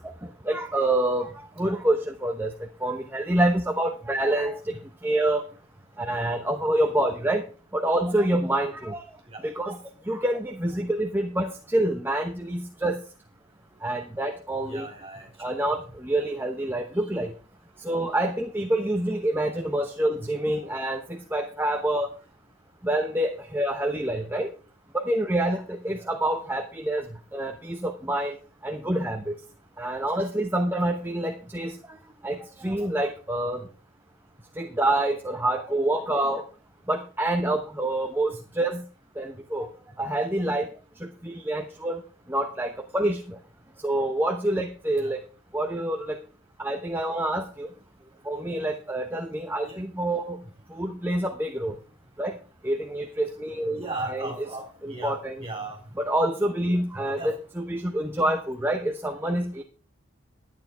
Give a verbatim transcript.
Like, uh, good question for this. Like, for me, healthy life is about balance, taking care, and of your body, right? But also your mind too, because you can be physically fit but still mentally stressed, and that's Yeah, only yeah, uh, actually. not really healthy life look like. So I think people usually imagine muscle, gymming, and six pack have a when they have a healthy life, right? But in reality, it's about happiness, uh, peace of mind, and good habits. And honestly, sometimes I feel like chase extreme, like uh, strict diets or hardcore workout, but end up uh, more stressed than before. A healthy life should feel natural, not like a punishment. So, what's you like say? Like, what do you like? I think I wanna ask you. For me, like, uh, tell me. I think for food plays a big role, right? Eating nutritious meals Yeah, and of, is of yeah, important, yeah, but also believe uh, yeah. that so we should enjoy food, right? If someone is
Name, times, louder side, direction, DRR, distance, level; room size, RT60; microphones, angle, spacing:
voice 1, 0.4-1.3 1.6-2.5 2.8-4.6 5.0-5.4 6.0-7.4 7.7-9.0 9.4-9.8 10.1-13.0 13.8-14.9 15.4-17.3 17.8-22.1 22.8-24.5 24.9-28.3 28.6-29.3 29.8-32.0 32.2-33.6 34.6-36.4 36.9-38.8 39.2-39.7 40.0-40.7 41.2-42.0 42.3-43.4 43.8-45.2 45.5-46.2 46.6-47.7 48.2-50.4 50.7-51.7 52.2-52.3 52.6-54.3 54.8-55.4 56.0-59.6, right 1 dB, 10° right, 4 dB, 0.9 m, -27 dB
voice 2, 14.6-15.6 25.9-26.1 30.8-30.9 38.3-38.4 45.0-45.1 49.7-49.8 53.6-55.8 56.9-57.3, right 2 dB, 30° right, 1 dB, 3.8 m, -37 dB
11.5 x 9.4 x 4.6 m, 0.38 s
head